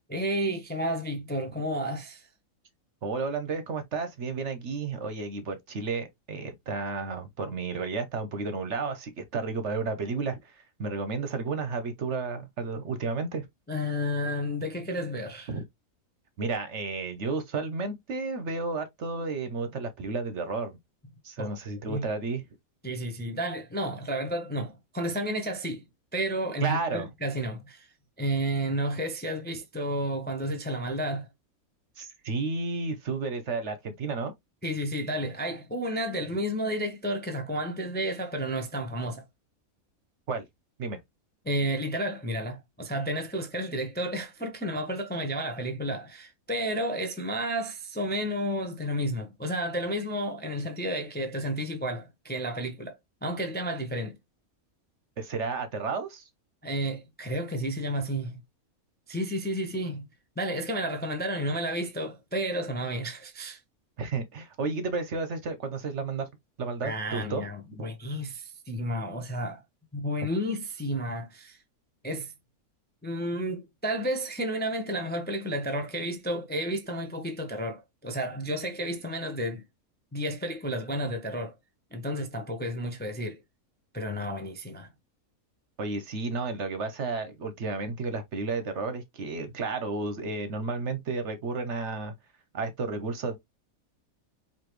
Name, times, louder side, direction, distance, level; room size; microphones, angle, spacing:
voice 1, 0.1-2.3 13.7-15.5 21.4-21.5 21.9-22.1 22.8-25.8 26.1-27.9 28.2-31.3 34.6-39.2 41.4-54.2 56.6-58.4 59.1-60.1 60.4-63.6 66.8-69.6 69.9-71.6 72.0-72.3 73.0-79.6 80.1-81.6 81.9-83.4 83.9-84.9, equal, 10° left, 0.6 m, -31 dB
voice 2, 3.0-13.5 15.5-15.6 16.4-20.8 21.2-22.4 26.6-27.1 32.0-34.3 40.3-40.4 40.8-41.0 55.2-56.3 64.0-66.3 66.6-67.4 67.8-67.9 85.8-92.1 92.5-93.4, right 4 dB, 55° right, 1.0 m, -32 dB
4.9 x 3.0 x 3.0 m
omnidirectional pair, 1.5 m